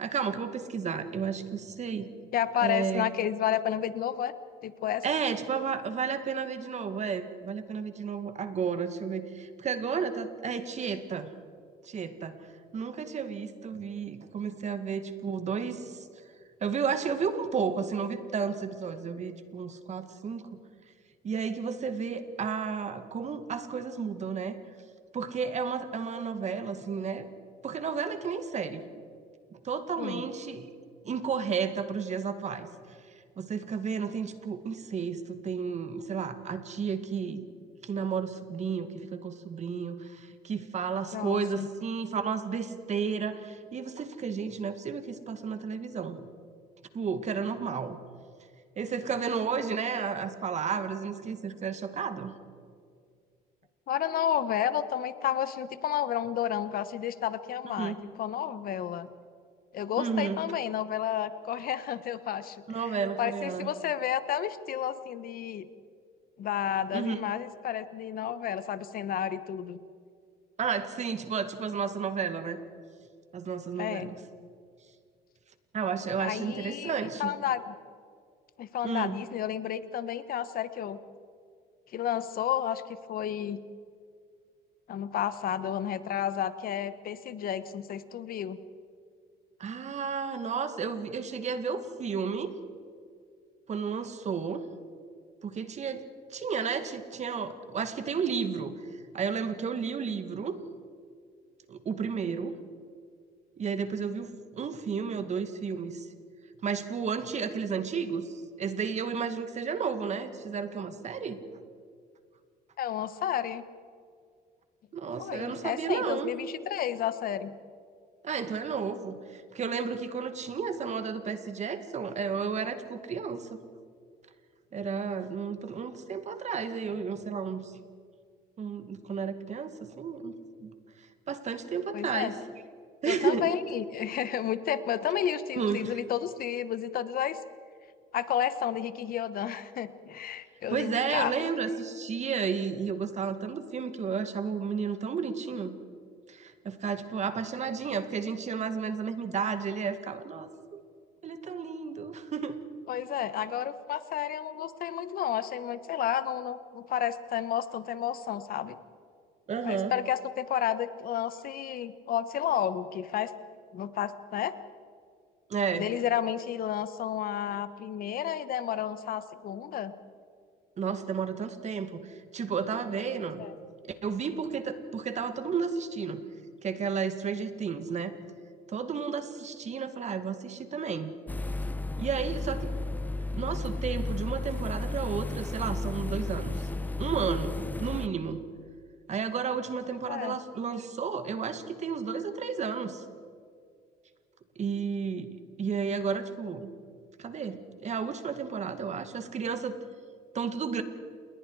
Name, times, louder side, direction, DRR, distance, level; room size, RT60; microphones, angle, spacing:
voice 1, 0.0-2.1 2.6-3.1 5.0-11.3 11.8-12.4 12.7-16.0 16.6-20.6 21.2-24.6 25.1-27.3 27.6-28.8 29.6-30.7 31.0-32.7 33.4-37.5 37.8-46.2 46.9-48.0 48.8-52.3 57.6-58.0 60.0-60.4 62.7-63.7 66.9-67.2 70.6-72.6 73.3-74.1 75.7-77.3 78.8-79.2 89.6-92.5 93.7-94.7 95.4-96.0 96.3-98.7 99.1-100.6 101.7-102.6 103.6-106.1 106.6-111.4 114.9-116.3 118.2-123.6 124.7-127.7 128.6-130.3 130.6-130.7 131.3-132.3 133.0-133.5 135.6-136.0 140.7-145.8 146.3-150.8 151.2-152.6 159.5-159.9 165.5-165.9 170.8-173.5 173.9-176.2 176.6-178.2 178.7-181.1 182.0-182.7 183.3-186.7 187.0-188.4 189.1-193.0 194.6-195.3 195.6-196.7 197.2-199.7 200.3-200.8, right 6 dB, 45° right, 10 dB, 2.0 m, -32 dB
voice 2, 2.3-4.3 4.6-5.0 30.0-30.2 41.1-41.7 53.9-59.1 59.7-62.8 63.2-65.7 66.4-69.8 73.8-74.1 76.2-76.9 77.2-77.7 78.6-81.0 81.9-82.8 83.1-83.6 84.9-88.6 112.8-113.6 115.2-117.5 131.9-132.3 133.0-137.4 138.1-141.5 152.9-158.8 159.6-163.3 163.7-164.5 165.7-169.9 173.4-173.5 190.1-190.4, left 10 dB, 60° left, 14 dB, 1.2 m, -31 dB
sound 1, 181.3-188.1, left 2 dB, 10° left, 0.8 m, -33 dB
29.0 x 21.5 x 4.8 m, 2.2 s
cardioid pair, 110°, 17 cm